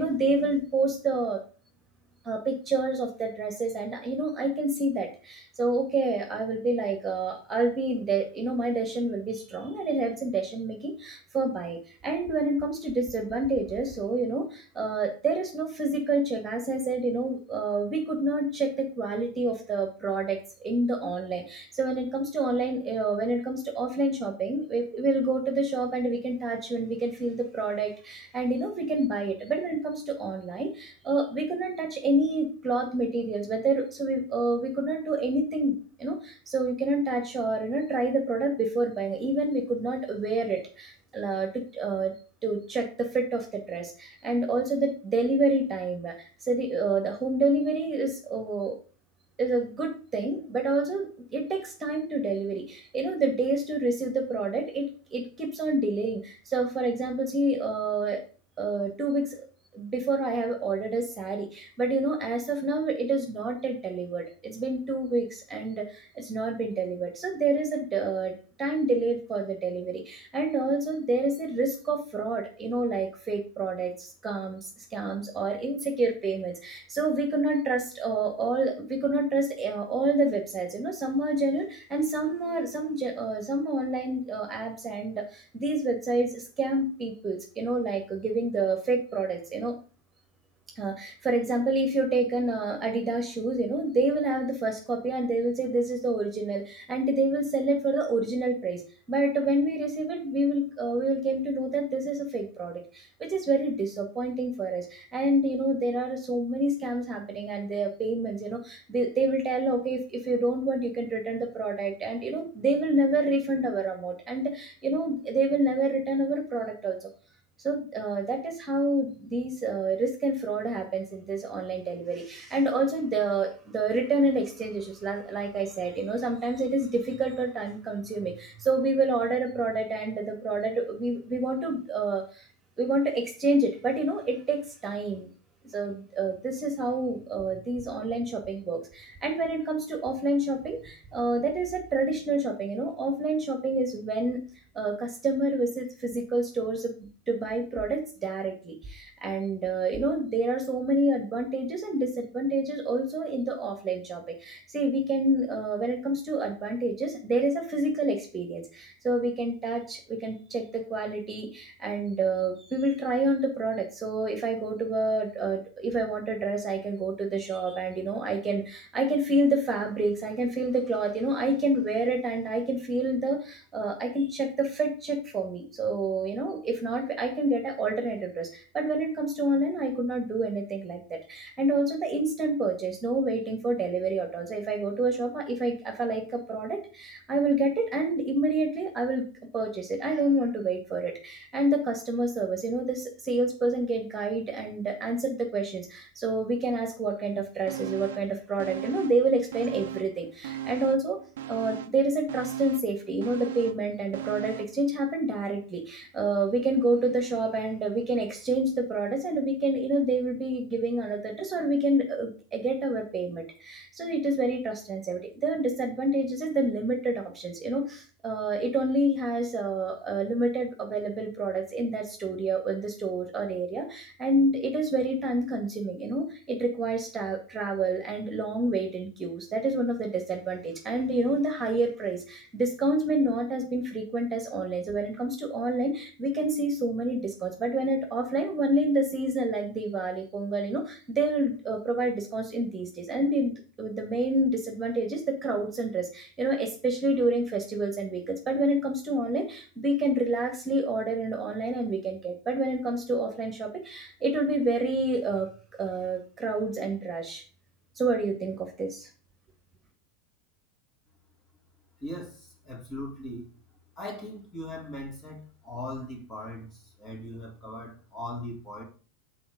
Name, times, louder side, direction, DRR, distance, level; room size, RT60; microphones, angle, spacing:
voice 1, 0.0-1.4 2.2-42.1 42.4-48.7 49.4-58.2 58.6-59.4 59.7-89.8 90.8-98.8 99.1-117.1 117.6-132.5 132.8-135.3 135.7-144.4 144.7-189.3 189.5-201.2 201.5-255.5 255.8-257.4 258.0-259.1, right 2 dB, 20° right, 2 dB, 2.0 m, -28 dB
sound 1, 197.7-198.3 198.6-200.2 200.4-204.8 205.2-205.3, right 11 dB, 75° right, 0.5 m, -37 dB
voice 2, 262.0-263.5 264.0-268.8, left 1 dB, 20° left, 0 dB, 3.5 m, -39 dB
6.1 x 4.6 x 6.6 m, 0.37 s
hypercardioid pair, 95°, 0 cm